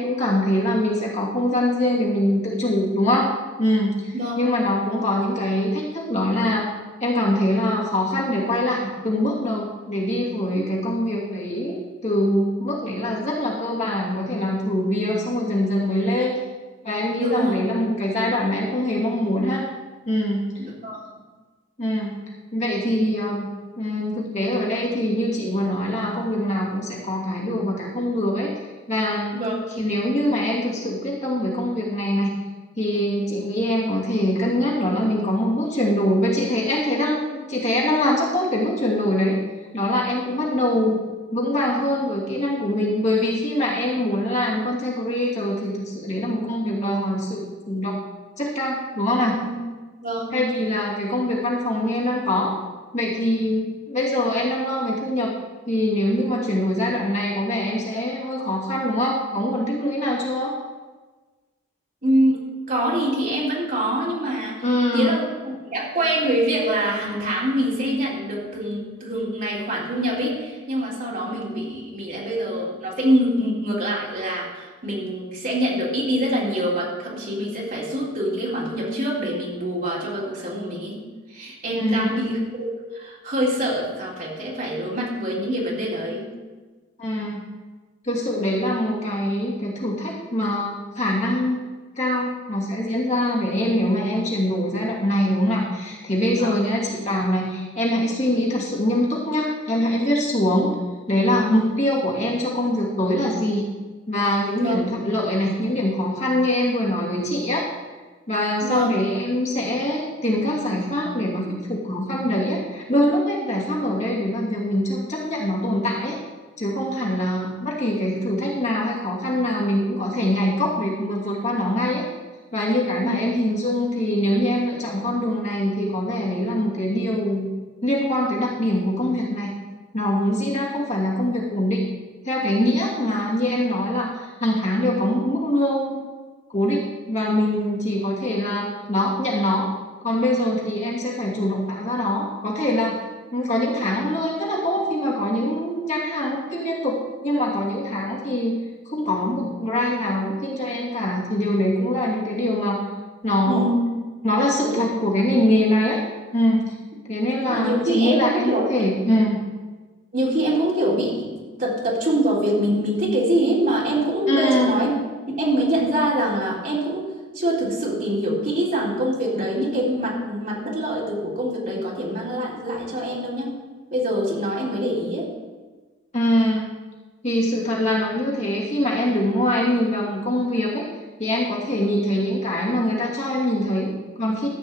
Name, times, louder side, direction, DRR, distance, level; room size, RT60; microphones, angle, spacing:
voice 1, 0.0-3.3 3.6-6.7 7.0-16.3 16.8-19.6 20.1-20.4 21.8-22.2 22.5-23.5 23.8-28.5 28.9-29.4 29.8-32.3 32.8-39.4 39.7-41.0 41.3-47.9 48.4-49.4 50.3-52.5 52.9-55.3 55.7-60.5 64.6-65.1 81.8-82.1 87.0-87.5 88.0-91.6 92.0-100.7 101.1-103.6 104.1-107.7 108.3-116.2 116.6-122.0 122.5-127.5 127.8-129.5 129.9-131.8 132.2-136.0 136.5-139.7 140.0-143.0 143.3-148.6 148.8-152.8 153.2-153.7 154.2-156.0 156.3-156.7 157.1-159.4 164.3-164.7 176.1-176.7 177.2-180.8 181.2-184.5, left 1 dB, 35° left, -4 dB, 2.7 m, -23 dB
voice 2, 17.1-17.6 20.6-21.0 29.3-29.6 49.4-49.5 50.0-50.4 62.0-64.6 64.9-65.3 65.7-81.0 81.3-82.7 82.9-86.3 96.4-96.6 104.6-104.8 108.6-108.9 123.0-123.2 153.5-153.9 154.7-154.9 157.5-158.8 160.1-164.9 165.3-173.5 173.9-175.3 181.8-181.9, right 1 dB, 45° right, -5 dB, 3.7 m, -24 dB
14.0 x 5.5 x 8.2 m, 1.3 s
head